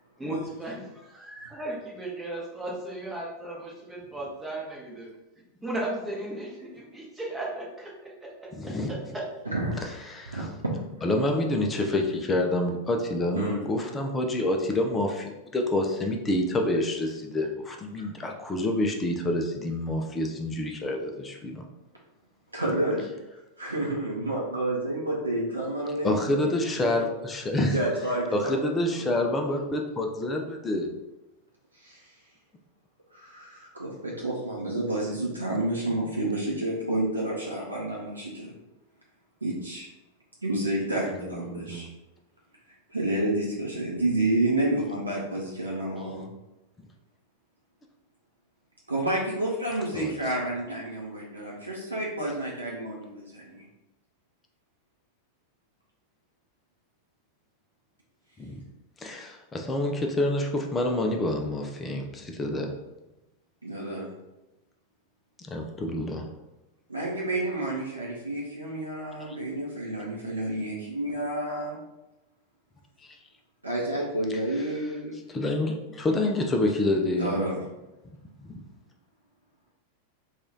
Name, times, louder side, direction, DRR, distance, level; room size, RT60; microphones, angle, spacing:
voice 1, 0.2-5.1 5.6-9.3, right 1 dB, 10° right, -3 dB, 0.9 m, -36 dB
voice 2, 8.5-8.9 11.0-21.6 26.0-27.8 28.3-30.9 41.2-41.9 49.9-50.1 58.4-58.6 59.0-62.7 65.4-66.3 69.3-69.4 73.0-73.2 75.3-77.4 78.5-78.6, left 1 dB, 15° left, 2 dB, 0.5 m, -27 dB
voice 3, 9.4-9.8 13.3-13.6 18.0-18.1 22.5-23.1 23.6-26.5 27.7-29.0 31.8-32.1 33.1-38.5 39.4-39.9 40.4-41.9 42.9-46.3 48.9-53.6 63.6-64.1 66.9-71.8 73.6-75.2 77.2-77.6, right 1 dB, 80° right, -4 dB, 0.6 m, -30 dB
3.0 x 2.4 x 3.8 m, 0.98 s
figure-of-eight pair, 90°, 0 cm